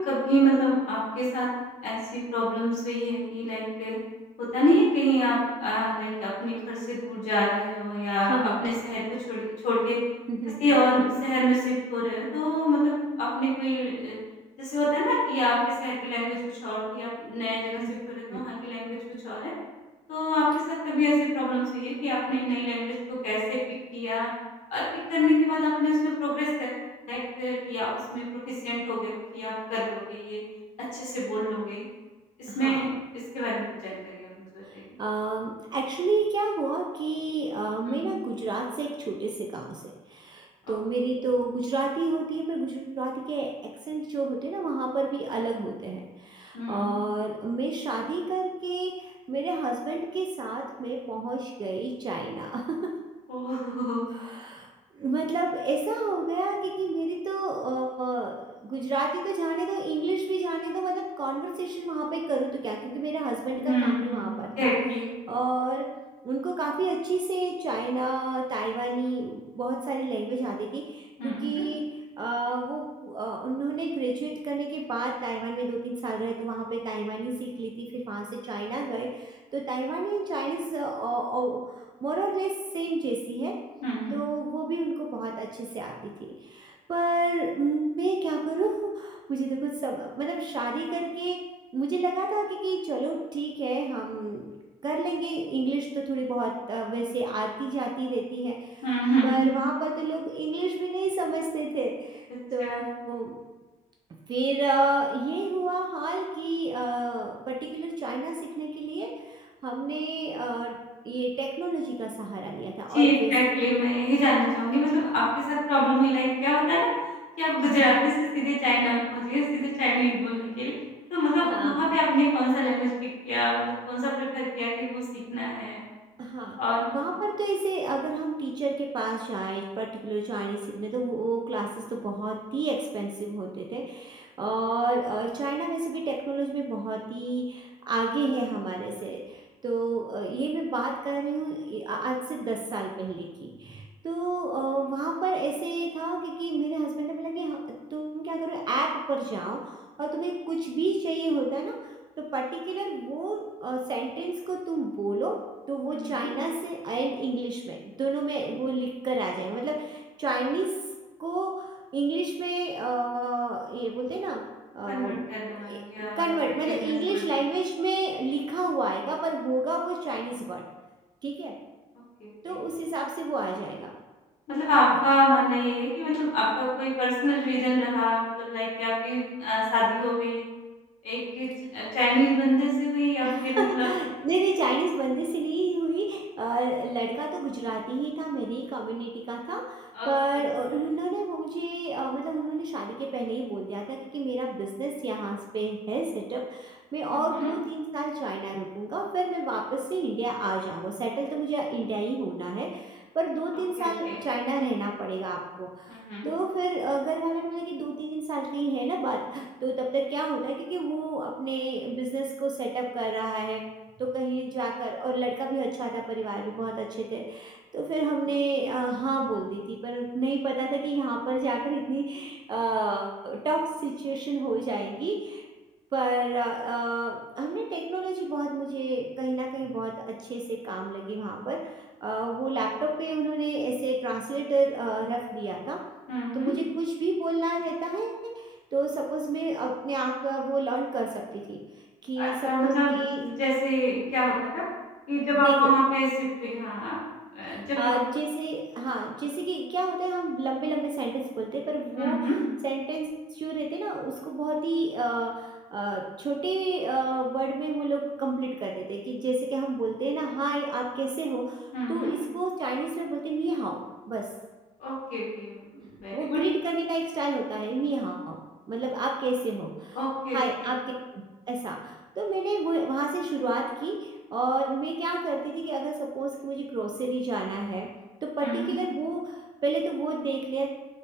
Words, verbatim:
कभी मतलब आपके साथ ऐसी प्रॉब्लम्स हुई है कि लाइक होता नहीं है कहीं आप अ, लाइक अपने घर से दूर जा रहे हो या हाँ, हाँ। अपने शहर को छोड़ छोड़ के हुँ, हुँ। किसी और शहर में शिफ्ट हो रहे हो तो मतलब आपने कोई अ, जैसे होता है ना कि आपके शहर की लैंग्वेज कुछ और थी, आप नए जगह हुँ, शिफ्ट हो रहे हो तो हुँ। वहाँ की लैंग्वेज कुछ और है। तो आपके साथ कभी ऐसी प्रॉब्लम्स हुई है कि आपने नई लैंग्वेज को कैसे पिक किया और पिक करने के बाद आपने उसमें प्रोग्रेस क लाइक कि आप उसमें प्रोफिशिएंट हो गए हो कि आप कर लोगे ये, अच्छे से बोल लोगे? हाँ। इसमें इसके बारे में कुछ जानकारी आप मुझे बताइए? एक्चुअली क्या हुआ कि अ, मैं ना हुँ। गुजरात से एक छोटे से गांव से, तो ओके। मेरी तो गुजराती होती है पर गुजराती के एक्सेंट जो होते हैं ना वहाँ पर भी अलग होते हैं। हुँ। और मैं शादी करके मेरे हस्बैंड के साथ मैं पहुँच गई चाइना। ओह! मतलब ऐसा हो गया कि, कि मेरी तो अ, गुजराती तो जाने दो, इंग्लिश भी जाने दो, मतलब कॉन्वर्सेशन वहाँ पे करूँ तो क्या, क्योंकि मेरे हस्बैंड का काम ही वहाँ हुँ, पर था। एग्ज़ैक्टली। और उनको काफ़ी अच्छी से चाइना, ताइवानी बहुत सारी लैंग्वेज आती थी, हुँ। क्योंकि अ, वो अ, उन्होंने ग्रेजुएट करने के बाद ताइवान में दो तीन साल रहे तो वहाँ पे ताइवानी सीख ली थी, फिर वहाँ से चाइना गए। तो ताइवानी एंड चाइनीज़ अ अ, मोर और लेस सेम जैसी है, तो हुँ। वो भी उनको बहुत अच्छे से आती थी। पर उम, मैं क्या करूँ मुझे तो कुछ सम मतलब शादी करके मुझे लगा था कि कि चलो ठीक है, हम कर लेंगे, इंग्लिश तो थोड़ी बहुत अ, वैसे आती-जाती रहती है। हुँ, पर हुँ। वहाँ पर तो लोग इंग्लिश भी नहीं समझते थे। अच्छा। तो फिर अ, ये हुआ हाल कि अ, पर्टिकुलर चाइना सीखने के लिए हमने अ, ये टेक्नोलॉजी का सहारा लिया था, जी, और वैसे एग्ज़ैक्टली मैं यही जानना चाहूँगी मतलब आपके साथ प्रॉब्लम हुई लाइक क्या होता है ना कि आप गुजराती से सीधे चाइना में पहुँच गए, सीधे चाइनीज़ बोलने के लिए। तो मतलब वहाँ हाँ, पे आपने कौन-सा लैंग्वेज पिक किया? मतलब कौन-सा प्रेफ़र किया कि वो सीखना है? हाँ, और वहाँ पर तो ऐसे अगर हम टीचर के पास जाएँ पर्टिकुलर चाइनीज़ सीखने, तो वो वो क्लासेस तो बहुत ही एक्सपेंसिव होते थे। और अ, चाइना वैसे भी टेक्नोलॉजी में बहुत ही आगे है हमारे से। तो अ, ये मैं बात कर रही हूँ इ आ आज से दस साल पहले की। तो अ, वहाँ पर ऐसे था, क्योंकि मेरे हस्बैंड ने बोला कि ह तुम क्या करो, ऐप पर जाओ और तुम्हें कुछ भी चाहिए होता है ना, तो पर्टिकुलर वो अ, सेंटेंस को तुम बोलो, तो वो हुँ, चाइना से एंड इंग्लिश में दोनों में वो लिख कर आ जाएगा। मतलब चाइनीज़ को इंग्लिश में अ, ये बोलते हैं ना, अ, कन्वर्ट करना ए या कन्वर्ट मतलब एग्ज़ैक्टली मैं इंग्लिश समझ गई। लैंग्वेज में लिखा हुआ आएगा, पर होगा वो चाइनीज़ वर्ड, ठीक है? ओके, तो ओके। उस हिसाब से वो आ जाएगा। मतलब आपका मानना ये है कि मतलब आपका कोई पर्सनल रीज़न रहा मतलब लाइक कि आपकी अ, शादी हो गई एक च चाइनीज़ बंदे से हुई या फिर मतलब नहीं, नहीं, चाइनीज़ बंदी से नहीं हुई। अ, लड़का तो गुजराती ही था, मेरी ही कम्युनिटी का था। ओके, पर अ, ओके। उन्होंने वो मुझे अ, मतलब उन्होंने शादी के पहले ही बोल दिया था, क्योंकि मेरा बिज़नेस यहाँ स पे है सेटअप, मैं हुँ, और हुँ। दो तीन साल चाइना रुकूँगा, फिर मैं वापस से इंडिया आ जाऊँगा। सेटल तो मुझे इंडिया ही होना है, पर दो तीन ओके, साल ओके। चाइना रहना पड़ेगा आपको। हुँ, हुँ। तो फिर अ, घर वालों ने बोला कि दो तीन साल की है ना बात, तो तब तक क्या होता है, क्योंकि वो अपने बिज़नेस को सेटअप कर रहा है, तो कहीं जाकर, और लड़का भी अच्छा था, परिवार भी बहुत अच्छे थे। तो फिर हमने अ, हाँ बोल दी थी, पर नहीं पता था कि यहाँ पर जाकर इतनी अ, टफ सिचुएशन हो जाएगी। पर अ, हमने टेक्नोलॉजी बहुत, मुझे कहीं न कहीं बहुत अच्छे से काम लगी वहाँ पर। अ, वो लैपटॉप पे उन्होंने ऐसे ट्रांसलेटर अ, रख दिया था, हुँ, तो हुँ। मुझे कुछ भी बोलना रहता है, तो सपोज़ मैं अपने आप का वो लर्न कर सकती थी, कि अच्छा सपोज़ मतलब कि जैसे क्या होता था कि जब आप देखो, वहाँ पे शिफ्ट हुई हाँ, अ, जब अ, जैसे हाँ, जैसे कि क्या होता है, हम लंबे-लंबे सेंटेंस बोलते हैं, पर हुँ, वो हुँ। सेंटेंस जो रहते हैं ना उसको बहुत ही अ अ, छोटे अ, वर्ड में वो लोग कंप्लीट कर देते हैं, कि जैसे कि हम बोलते हैं ना, हाय आप कैसे हो? हुँ, तो हुँ। इसको चाइनीज़ में बोलते हैं नी हाओ, बस। Okay, okay. वेरी वो गुड। ग्रीट करने का एक स्टाइल होता है, नी हाओ, मतलब आप कैसे हो? ओके, हाय ओके। आप कैसे हो? ऐसा। तो मैंने वो वहाँ से शुरुआत की, और मैं क्या करती थी कि अगर सपोज़ कि मुझे ग्रोसरी जाना है, तो हुँ। पर्टिकुलर वो पहले तो वो देख लिया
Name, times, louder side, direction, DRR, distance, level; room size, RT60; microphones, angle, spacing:
voice 1, 0.0-1.5 1.8-4.0 4.4-8.3 8.6-10.0 10.6-14.2 14.6-19.0 19.2-19.5 20.1-23.6 23.9-24.3 24.7-26.8 27.1-30.4 30.9-31.8 32.5-32.9 33.3-34.3 34.5-35.0 37.8-38.1 46.5-47.0 53.3-54.0 63.5-65.1 71.2-71.6 83.8-84.1 98.8-99.5 102.6-102.8 112.9-116.9 117.4-120.7 121.1-122.9 123.2-125.0 125.3-125.8 126.6-126.9 155.9-156.3 164.9-166.3 166.6-167.2 172.2-172.6 174.5-180.4 181.0-183.9 189.9-190.1 197.1-197.5 203.8-204.2 205.9-206.3 218.6-218.7 232.5-232.6 236.1-236.5 242.2-244.6 245.1-246.1 246.4-247.0 247.3-247.9 252.0-252.4 261.7-262.1 264.8-266.4 269.9-270.7 278.4-278.7, equal, 90° left, -7 dB, 1.2 m, -26 dB
voice 2, 8.3-8.6 10.3-10.6 17.8-17.9 18.3-18.4 32.5-32.9 34.6-43.5 43.9-52.8 54.1-54.7 54.9-64.7 65.3-65.8 66.2-83.5 84.1-91.4 91.7-94.5 94.8-98.8 99.2-102.3 102.5-103.4 104.3-110.8 111.0-113.7 121.5-121.9 126.2-126.6 126.9-151.9 152.3-155.4 155.7-160.8 161.2-164.4 164.7-170.6 171.2-171.5 172.4-173.9 183.2-213.6 214.0-225.4 225.9-235.8 236.3-241.6 242.0-243.2 245.3-245.7 247.4-252.3 252.6-263.8 264.1-264.2 266.1-268.4 268.7-270.0 270.3-271.2 271.5-277.9 278.2-280.7, right 3 dB, 35° right, 1 dB, 0.4 m, -30 dB
4.1 x 3.1 x 3.4 m, 1.2 s
cardioid pair, 150°, 12 cm